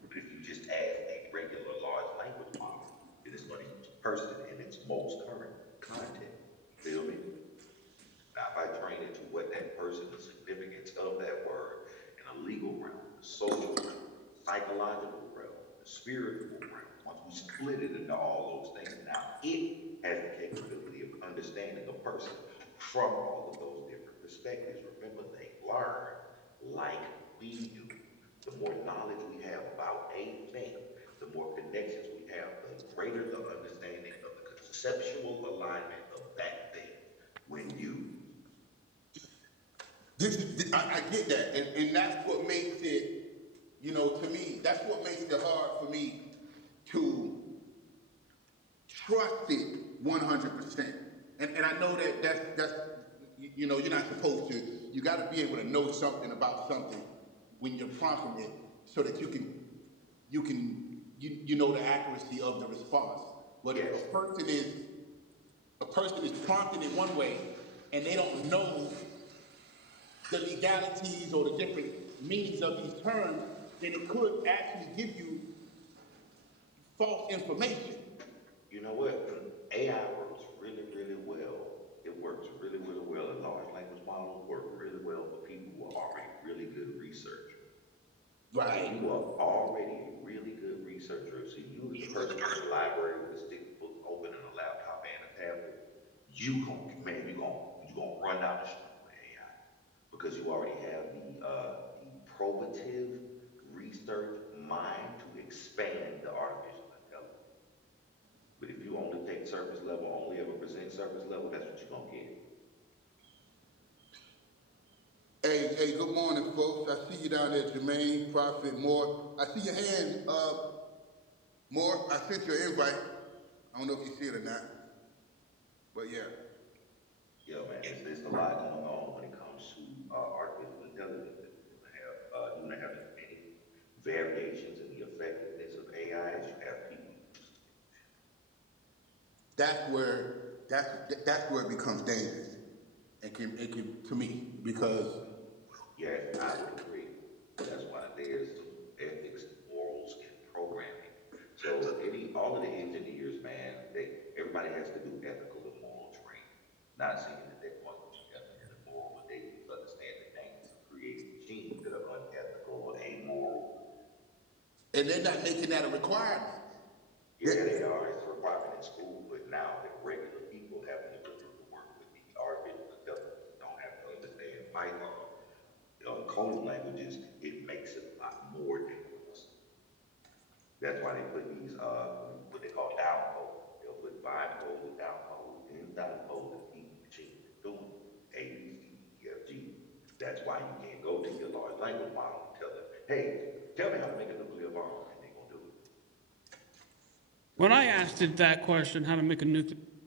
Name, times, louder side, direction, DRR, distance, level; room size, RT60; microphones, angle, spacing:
voice 1, 0.1-2.3 2.6-2.9 3.2-3.7 4.0-5.5 5.9-6.1 6.8-7.2 8.3-13.9 14.4-19.6 20.0-26.1 26.6-27.0 27.4-27.9 28.5-36.9 37.5-38.1 57.9-58.0 63.7-64.0 78.7-79.4 79.7-81.7 82.0-87.4 88.7-95.7 96.3-99.5 100.2-103.2 103.6-106.7 107.1-107.3 108.6-112.3 127.5-131.3 131.8-133.4 134.0-137.0 137.3-137.5 137.9-138.0 146.0-147.1 147.6-148.7 149.0-150.9 151.3-154.1 154.4-156.4 157.0-157.9 158.3-158.4 158.9-159.4 159.7-160.5 160.9-163.6 167.4-172.0 172.3-172.7 173.1-173.2 173.6-175.3 176.0-179.0 179.2-179.4 180.8-183.5 183.8-186.5 186.7-186.8 187.1-187.3 187.6-187.9 188.3-188.9 189.2-189.6 190.2-192.7 193.1-193.3 193.8-195.6, left 1 dB, 70° left, 1 dB, 2.8 m, -39 dB
voice 2, 40.2-43.1 43.8-46.2 46.5-46.6 46.9-47.3 48.9-49.7 50.0-50.9 51.4-52.7 53.2-57.0 57.6-58.5 58.9-59.5 60.3-60.8 61.2-63.2 63.6-63.8 64.1-64.7 65.8-75.4 76.0-76.2 77.0-78.0 88.5-89.0 91.9-92.6 114.1-114.3 115.4-120.6 121.7-123.0 123.7-124.6 125.9-126.3 127.8-127.9 128.3-128.4 139.6-140.3 140.7-142.5 143.2-145.2 145.7-145.8 146.3-146.6 147.6-147.8 151.6-151.7 158.1-158.2 161.7-161.8 164.9-166.6 167.4-167.8 197.9-198.1, right 2 dB, 60° right, 4 dB, 1.6 m, -33 dB
voice 3, 197.6-199.7, right 6 dB, 75° right, 18 dB, 0.4 m, -26 dB
14.5 x 11.5 x 6.5 m, 1.4 s
head